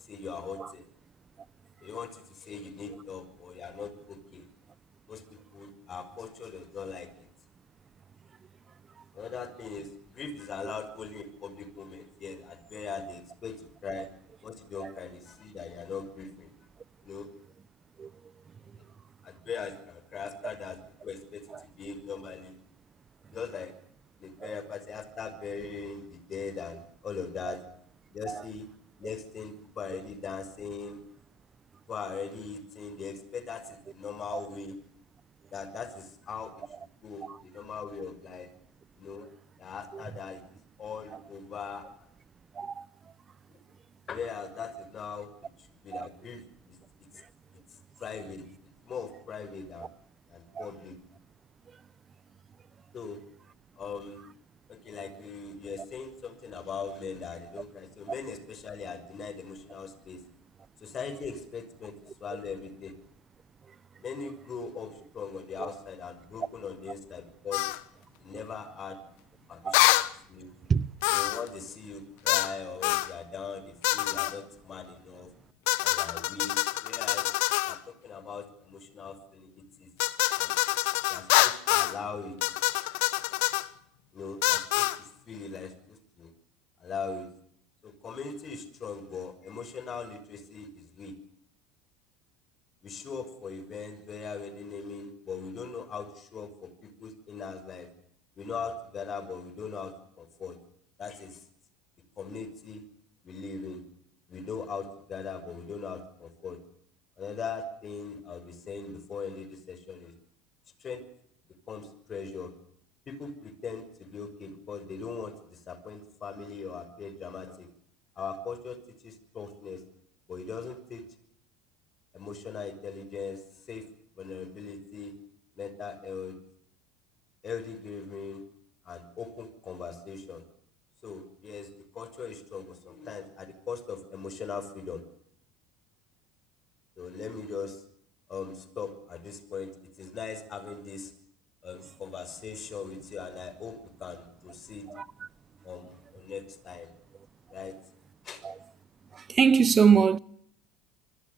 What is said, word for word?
say you are haunted. They want you to say you need help or you are not okay. Most people, our culture does not like it. Another thing is grief is allowed only in public moments. Yes, at burial they expect to cry. Once you don't cry, they see that you are not grieving. No, at burial you can cry. After that, people expect you to behave normally. Just like the burial party, after burying the dead and all of that, just see next thing people are already dancing, people are already eating. They expect that is the normal way. That that is how it should go, the normal way of life. You know, that after that it is all over. Yeah, that is now it should be like grief. It's, it's, it's private. It's more of private than, than public. So, um, okay, like you, you're saying something about men that they don't cry. So men especially are denied emotional space. Society expects men to swallow everything. Many grow up strong on the outside and broken on the inside because they never had permission to sleep. So once they see you cry or you are down, they feel you are not man enough or you are weak. Whereas I'm talking about emotional feeling, it is you're supposed to allow it. You know, you're supposed to feel it, like you're supposed to allow it. So community is strong, but emotional literacy is weak. We show up for events, burial, wedding, naming, but we don't know how to show up for people's inner life. We know how to gather, but we don't know how to comfort. That is the community we live in. We know how to gather, but we don't know how to comfort. Another thing I'll be saying before ending this session is strength becomes pressure. People pretend to be okay because they don't want to disappoint family or appear dramatic. Our culture teaches toughness, but it doesn't teach emotional intelligence, safe vulnerability, mental health, healthy grieving, and open conversation. So yes, the culture is strong, but sometimes at the cost of emotional freedom. So let me just um stop at this point. It is nice having this um, conversation with you, and I hope we can proceed um next time. Right? Thank you so much.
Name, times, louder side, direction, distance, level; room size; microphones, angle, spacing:
voice 1, 0.1-0.9 1.8-4.5 5.1-7.3 9.1-14.1 14.4-16.5 17.0-17.3 19.2-22.6 23.3-23.7 24.2-27.6 28.1-28.7 29.0-31.0 31.9-34.8 35.5-36.5 37.0-38.5 38.9-39.2 39.6-40.4 40.8-42.1 44.1-45.3 45.6-46.8 48.0-48.4 48.8-49.9 50.3-51.0 52.9-53.2 53.8-54.3 54.7-60.2 60.8-61.9 62.2-63.0 64.0-67.6 68.2-69.0 69.5-69.9 70.3-70.5 71.1-75.3 75.8-76.5 76.8-77.3 77.6-79.9 80.4-80.5 81.1-82.4 84.1-86.3 86.8-87.3 87.8-91.1 92.8-97.9 98.4-100.6 101.0-101.4 102.2-102.8 103.2-103.8 104.3-106.6 107.2-110.1 110.8-111.0 111.7-112.5 113.1-117.7 118.2-119.8 120.3-121.1 122.1-123.4 123.7-123.9 124.1-125.1 125.6-126.4 127.4-128.4 128.8-130.4 131.0-135.0 137.0-137.8 138.3-139.7 140.0-141.1 141.6-144.9 145.6-146.9 147.5-147.8 148.2-148.4, left 5 dB, 35° left, 6.2 m, -40 dB
voice 2, 42.5-42.9 45.9-46.1 47.2-47.3 50.5-50.7 65.6-65.7 68.3-68.4 69.6-69.9 70.7-70.9 144.9-145.0 148.4-148.6 149.1-150.2, right 6 dB, 30° right, 1.0 m, -25 dB
sound 1, 67.5-67.8 69.7-70.1 71.0-71.5 72.3-72.5 72.8-73.1 73.8-74.3 75.7-77.8 80.0-82.0 82.4-83.7 84.4-85.0, left 21 dB, 70° left, 1.2 m, -26 dB
27.5 x 21.0 x 6.9 m
hypercardioid pair, 75°, 0 cm